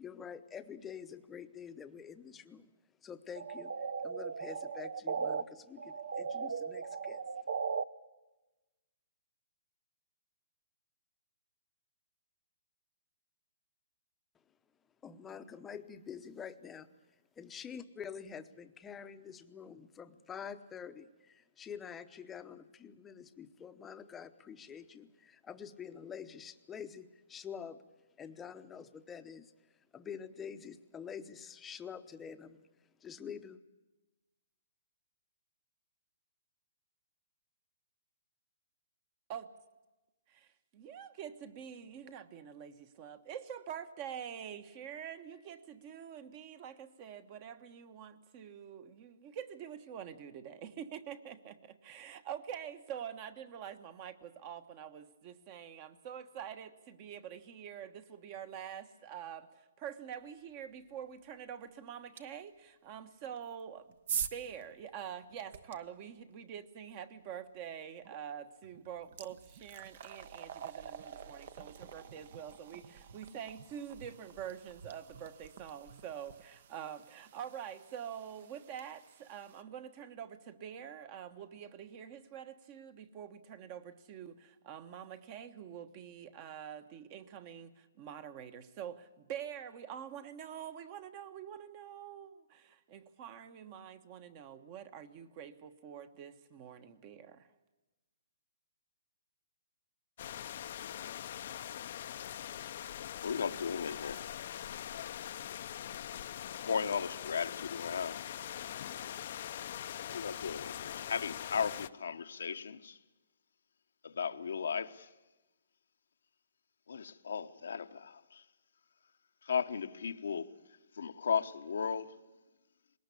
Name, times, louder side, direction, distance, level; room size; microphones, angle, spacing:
voice 1, 0.0-2.7 3.0-7.2 15.0-16.9 17.4-27.8 28.2-29.5 29.9-32.6 33.0-33.6, left 7 dB, 10° left, 0.9 m, -47 dB
sound 1, 3.4-5.4 5.8-7.8, right 5 dB, 80° right, 0.9 m, -37 dB
voice 2, 40.3-63.9 64.3-97.5, right 9 dB, 30° right, 1.3 m, -46 dB
sound 2, 62.2-62.3 63.3-65.7 68.0-68.2 68.6-79.6, right 8 dB, 50° right, 1.2 m, -46 dB
sound 3, 100.2-111.9, left 11 dB, 50° left, 0.7 m, -42 dB
voice 3, 103.2-104.3 106.6-108.3 110.1-113.0 114.0-115.1 116.9-118.4 119.4-120.5 120.9-122.1, left 6 dB, 80° left, 1.1 m, -36 dB
20.5 x 18.5 x 8.4 m
hypercardioid pair, 155°, 0 cm